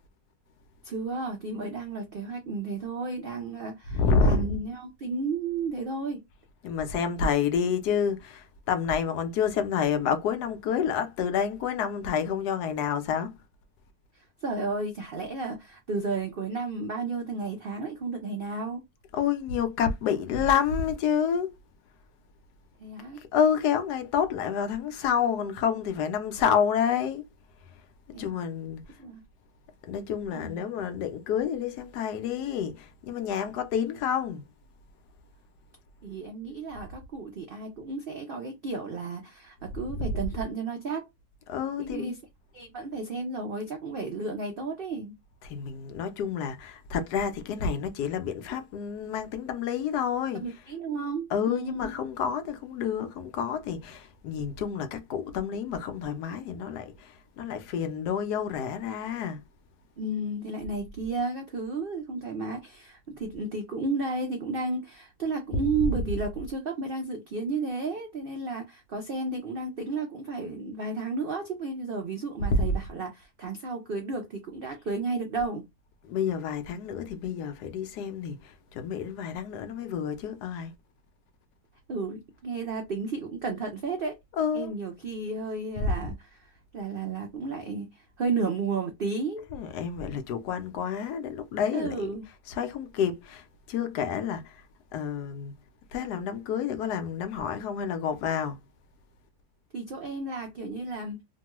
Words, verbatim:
Chưa, thì mới đang là kế hoạch thế thôi, đang à, bàn nhau tính thế thôi. Nhưng mà xem thầy đi chứ, tầm này mà còn chưa xem thầy, bảo cuối năm cưới, lỡ từ đây đến cuối năm thầy không cho ngày nào sao? Trời ơi, chả lẽ là từ giờ đến cuối năm bao nhiêu từ ngày tháng lại không được ngày nào? Ôi, nhiều cặp bị lắm chứ. Thế á? Ừ, khéo ngày tốt lại vào tháng sau, còn không thì phải năm sau đấy. Nói chung là nói chung là nếu mà định cưới thì đi xem thầy đi. Nhưng mà nhà em có tín không? Thì em nghĩ là các cụ thì ai cũng sẽ có cái kiểu là à, cứ phải cẩn thận cho nó chắc. Ừ thì Thì, thì vẫn phải xem rồi, chắc cũng phải lựa ngày tốt đi. thì mình nói chung là thật ra thì cái này nó chỉ là biện pháp mang tính tâm lý thôi. Tâm lý đúng không? Ừ, nhưng mà không có thì không được, không có thì nhìn chung là các cụ tâm lý mà không thoải mái thì nó lại nó lại phiền đôi dâu rẻ ra. Ừ, thì lại này kia các thứ không thoải mái thì thì cũng đây thì cũng đang, tức là cũng bởi vì là cũng chưa cấp mới đang dự kiến như thế, thế nên là có xem thì cũng đang tính là cũng phải vài tháng nữa, chứ bây giờ ví dụ mà thầy bảo là tháng sau cưới được thì cũng đã cưới ngay được đâu. Bây giờ vài tháng nữa thì bây giờ phải đi xem thì chuẩn bị đến vài tháng nữa nó mới vừa chứ ơi. Ừ, nghe ra tính chị cũng cẩn thận phết đấy. Ừ. Em nhiều khi hơi là là là là cũng lại hơi nửa mùa một tí. Em vậy là chủ quan quá, đến lúc đấy lại Ừ. xoay không kịp. Chưa kể là ờ, thế làm đám cưới thì có làm đám hỏi không hay là gộp vào? Thì chỗ em là kiểu như là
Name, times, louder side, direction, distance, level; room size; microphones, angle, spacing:
voice 1, 0.8-6.2 14.1-18.8 22.8-23.2 28.1-28.4 29.0-29.2 30.3-30.6 36.0-41.1 41.8-42.2 42.5-45.1 50.4-51.9 60.0-75.6 81.9-84.2 84.5-89.4 91.7-92.3 99.7-101.2, right 3 dB, 70° right, 0.5 m, -33 dB
voice 2, 3.9-4.6 6.6-13.4 19.1-21.6 23.3-27.2 28.2-28.8 29.8-34.4 40.0-40.1 41.5-42.1 45.4-50.4 51.3-59.4 72.5-72.7 76.0-80.7 84.4-84.7 85.8-86.1 89.5-92.1 92.5-94.6 94.9-95.6 95.9-98.6, left 7 dB, 85° left, 1.2 m, -29 dB
3.0 x 2.2 x 2.9 m
omnidirectional pair, 1.7 m